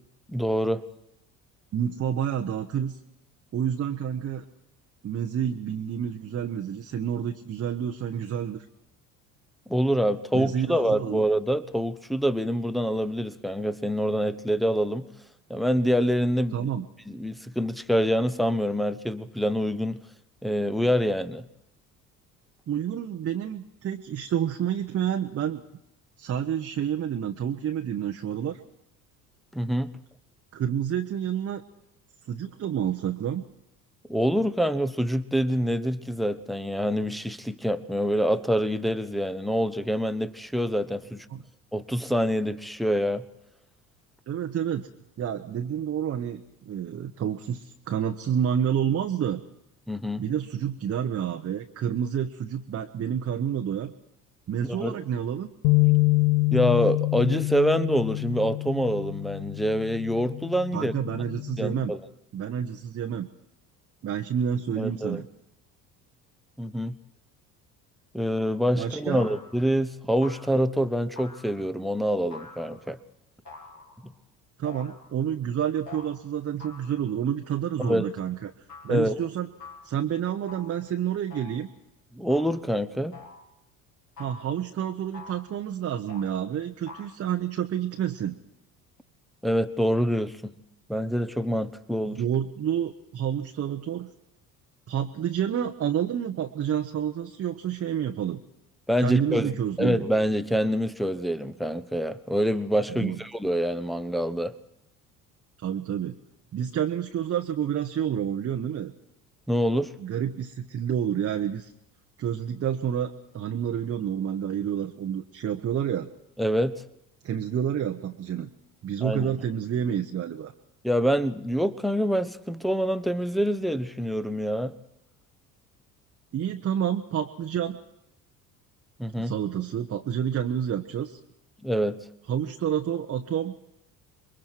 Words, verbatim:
Doğru. Mutfağı bayağı dağıtırız. O yüzden kanka meze bildiğimiz güzel mezeci. Senin oradaki güzel diyorsan güzeldir. Olur abi. Tavukçu Mezeyi de da var bu alalım. arada. Tavukçu da benim buradan alabiliriz kanka. Senin oradan etleri alalım. Ya ben diğerlerinde Tamam. bir, bir sıkıntı çıkaracağını sanmıyorum. Herkes bu plana uygun e, uyar yani. Uygun benim tek işte hoşuma gitmeyen ben sadece şey yemediğimden tavuk yemediğimden şu aralar Hı hı. kırmızı etin yanına sucuk da mı alsak lan? Olur kanka, sucuk dedi nedir ki zaten, yani bir şişlik yapmıyor, böyle atar gideriz yani, ne olacak, hemen de pişiyor zaten sucuk, otuz saniyede pişiyor ya. Evet, evet. Ya dediğin doğru hani e, tavuksuz kanatsız mangal olmaz da Hı hı. bir de sucuk gider be abi. Kırmızı et sucuk ben, benim karnım da doyar. Meze Evet. olarak ne alalım? Ya acı seven de olur, şimdi atom alalım bence ve yoğurtludan gidelim Kanka ben acısız yani yemem. falan. Ben acısız yemem. Ben şimdiden Evet, söyleyeyim sana. evet. Hı hı. Ee, başka ne Başka? alabiliriz? Havuç tarator ben çok seviyorum, onu alalım kanka. Tamam. Onu güzel yapıyorlarsa zaten çok güzel olur. Onu bir tadarız orada Evet. kanka. Ben Evet. istiyorsan sen beni almadan ben senin oraya geleyim. Olur kanka. Ha, havuç taratoru bir tatmamız lazım be abi. Kötüyse hani çöpe gitmesin. Evet, doğru diyorsun. Bence de çok mantıklı olur. Yoğurtlu havuç tarator. Patlıcanı alalım mı, patlıcan salatası, yoksa şey mi yapalım? Bence Kendimiz köz mi evet közleyelim? bence kendimiz közleyelim kanka ya. Öyle bir başka güzel oluyor yani mangalda. Tabii, tabii. Biz kendimiz közlersek o biraz şey olur ama biliyorsun değil mi? Ne olur? Garip bir stilde olur. Yani biz közledikten sonra hanımları biliyorsun normalde ayırıyorlar. Onu şey yapıyorlar ya, Evet. temizliyorlar ya patlıcanı. Biz o kadar Aynen. temizleyemeyiz galiba. Ya ben yok kanka, ben sıkıntı olmadan temizleriz diye düşünüyorum ya. İyi, tamam, patlıcan Hı hı. salatası. Patlıcanı kendimiz yapacağız. Evet. Havuç tarator, atom.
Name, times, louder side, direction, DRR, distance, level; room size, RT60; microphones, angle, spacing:
voice 1, 0.3-0.8 9.7-15.0 15.5-16.7 17.1-20.0 20.4-21.4 29.5-29.9 34.1-41.3 41.7-43.2 49.9-50.2 54.6-55.0 56.5-60.9 61.6-62.0 64.8-65.2 66.6-67.0 68.1-73.0 74.0-74.1 77.8-78.1 78.9-79.2 82.1-83.2 89.4-90.6 90.9-92.2 98.9-104.5 109.5-109.9 116.4-116.8 119.0-119.3 120.8-124.7 129.0-129.3 131.6-132.0, equal, ahead, 12 dB, 1.1 m, -26 dB
voice 2, 1.7-3.0 3.5-4.4 5.0-8.7 10.3-11.2 16.5-16.9 22.7-25.6 26.2-28.6 30.5-31.6 32.3-33.4 41.3-41.4 44.3-44.9 45.2-49.4 50.2-53.9 54.5-55.5 60.7-61.9 62.3-63.3 64.0-65.3 68.8-69.2 74.6-78.5 78.8-79.5 79.8-81.7 84.2-88.4 92.1-94.1 94.9-98.4 99.0-100.1 102.9-103.2 105.6-106.2 106.5-108.9 110.0-111.7 112.2-116.1 117.2-118.5 118.8-120.5 126.3-127.8 129.2-131.2 132.3-133.5, right 9 dB, 30° right, 5 dB, 1.1 m, -29 dB
sound 1, 55.6-61.9, left 24 dB, 50° left, 0.9 m, -26 dB
sound 2, 68.4-68.7 69.2-69.7 70.2-70.7 71.2-71.8 72.3-72.9 73.5-74.2 74.6-75.2 75.9-76.1 76.6-77.2 77.8-78.1 78.7-79.0 79.6-80.0 80.5-80.8 81.3-81.7 82.3-82.7 83.1-83.5 84.2-84.6 85.1-85.5 86.1-86.4 86.9-87.1, left 3 dB, 85° left, 4.5 m, -46 dB
27.5 x 22.5 x 4.7 m, 0.83 s
figure-of-eight pair, 60°, 46 cm